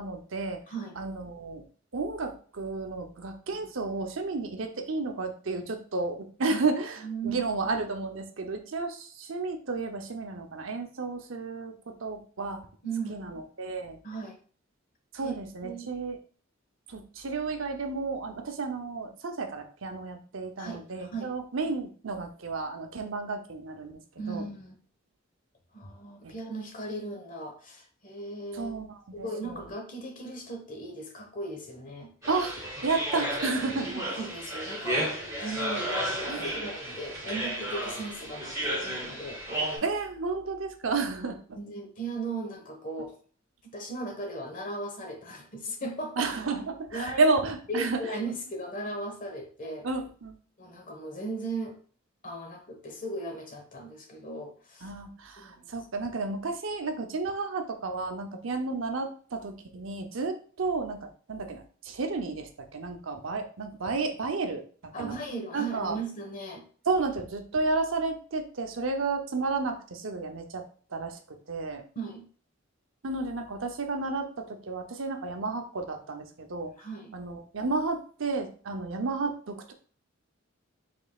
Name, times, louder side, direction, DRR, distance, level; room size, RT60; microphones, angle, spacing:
voice 1, 0.0-0.6 1.0-1.6 1.9-7.0 7.2-12.6 13.1-14.0 15.1-16.2 16.9-23.9 24.3-24.4 26.2-26.3 28.5-29.6 32.3-34.1 36.3-36.5 39.8-41.4 46.2-48.0 49.8-50.4 54.8-65.1 65.5-66.0 66.9-70.6 70.9-71.8 73.0-76.7 77.1-79.7, right 3 dB, 75° right, 5 dB, 0.7 m, -32 dB
voice 2, 7.0-7.5 12.8-13.2 14.0-14.4 15.2-15.4 15.6-15.9 20.6-21.3 24.2-24.7 25.7-28.8 29.1-32.1 34.1-35.1 35.4-39.9 41.6-43.1 43.6-46.3 46.9-47.2 47.7-49.9 50.6-51.8 52.2-54.9 55.4-55.7 64.9-66.6 71.9-72.2 76.8-77.2, right 2 dB, 40° left, 3 dB, 1.2 m, -37 dB
sound 1, 32.2-39.8, right 1 dB, 15° right, 2.2 m, -33 dB
5.2 x 3.8 x 2.4 m, 0.43 s
head